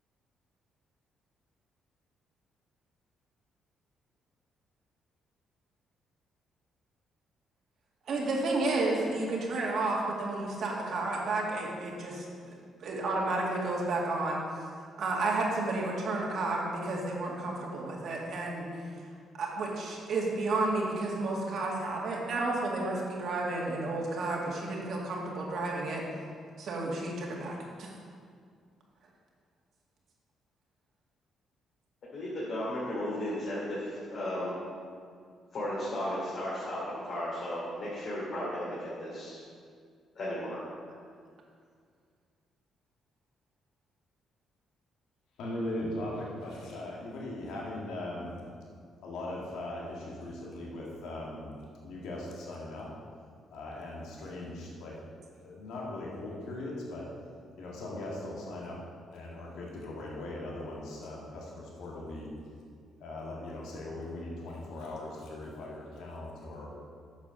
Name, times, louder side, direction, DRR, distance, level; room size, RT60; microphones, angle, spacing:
voice 1, 8.1-14.4 15.0-18.7 19.4-26.0 26.6-27.9, right 2 dB, 65° right, -2 dB, 2.1 m, -31 dB
voice 2, 32.0-34.6 35.5-39.4 40.1-40.6, left 1 dB, 60° left, -8 dB, 2.8 m, -35 dB
voice 3, 45.4-48.4 49.0-51.5 51.8-52.9 53.5-54.9 55.4-57.1 57.6-58.8 59.1-62.3 63.0-66.7, left 1 dB, 85° left, -3 dB, 1.9 m, -39 dB
8.5 x 6.1 x 6.3 m, 2.2 s
cardioid pair, 90°, 0 cm